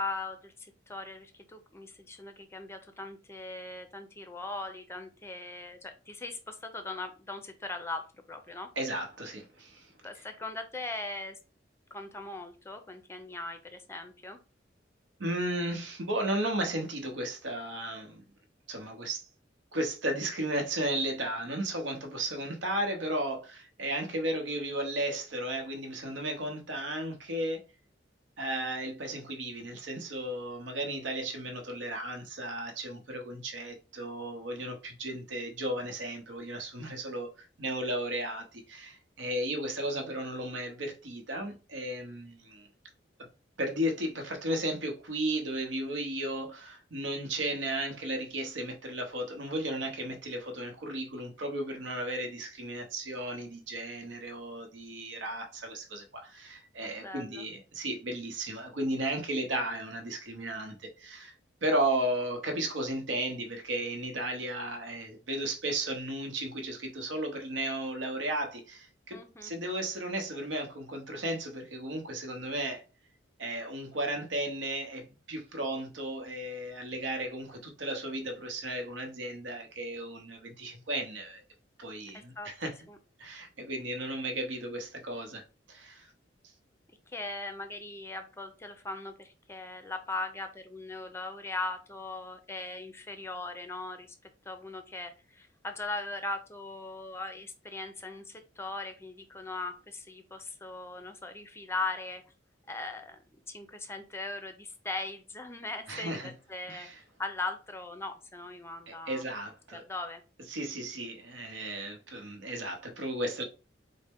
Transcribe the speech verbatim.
o del settore, perché tu mi stai dicendo che hai cambiato tante, tanti ruoli, tante, cioè ti sei spostato da, una- da un settore all'altro proprio, no? Esatto, sì. Secondo te s- conta molto? Quanti anni hai, per esempio? Mhmm, boh, non ho mai sentito questa insomma, ques questa discriminazione dell'età. Non so quanto possa contare, però è anche vero che io vivo all'estero, eh, quindi secondo me conta anche, ehm, il paese in cui vivi, nel senso, magari in Italia c'è meno tolleranza, c'è un preconcetto, vogliono più gente giovane sempre, vogliono assumere solo neolaureati. Ehm, io questa cosa però non l'ho mai avvertita, ehm, per dirti per farti un esempio, qui dove vivo io non c'è neanche la richiesta di mettere la foto, non vogliono neanche che metti le foto nel curriculum, proprio per non avere discriminazioni di genere o di razza, queste cose qua. Che Ehm, bello. quindi sì, bellissimo. Quindi neanche l'età è una discriminante. Però capisco cosa intendi, perché in Italia, ehm, vedo spesso annunci in cui c'è scritto: "Solo per neolaureati", che Mhm. se devo essere onesto per me è anche un controsenso, perché comunque secondo me, ehm, un quarantenne è più pronto, ehm, a legare comunque tutta la sua vita professionale con un'azienda che un venticinquenne, e poi Esatto, sì. e quindi non ho mai capito questa cosa. Perché magari a volte lo fanno perché la paga per un neolaureato è inferiore, no? Rispetto a uno che ha già lavorato, ha esperienza in un settore, quindi dicono, ah, questo gli posso, non so, rifilare eh, cinquecento euro di stage al mese, invece all'altro no, se no mi E manda non so a esatto. dove. Sì, sì, sì, ehm, p mhmm, esatto, è proprio questo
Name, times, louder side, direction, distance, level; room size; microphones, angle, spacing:
voice 1, 0.0-8.7 10.0-11.4 11.9-14.4 57.0-57.4 69.1-69.5 82.1-82.5 82.9-83.0 87.1-94.1 94.5-102.2 102.7-103.2 103.5-106.9 107.2-109.3 109.7-110.2, left 2 dB, 15° left, 0.5 m, -39 dB
voice 2, 8.8-9.9 15.2-18.2 18.7-19.3 19.7-27.6 28.4-37.3 37.6-42.7 43.6-61.3 61.6-72.8 73.4-81.4 81.8-82.7 83.2-85.4 85.7-86.1 105.9-106.3 106.7-107.0 108.9-109.8 110.5-113.4, right 1 dB, 85° right, 0.9 m, -34 dB
4.1 x 2.1 x 3.5 m
head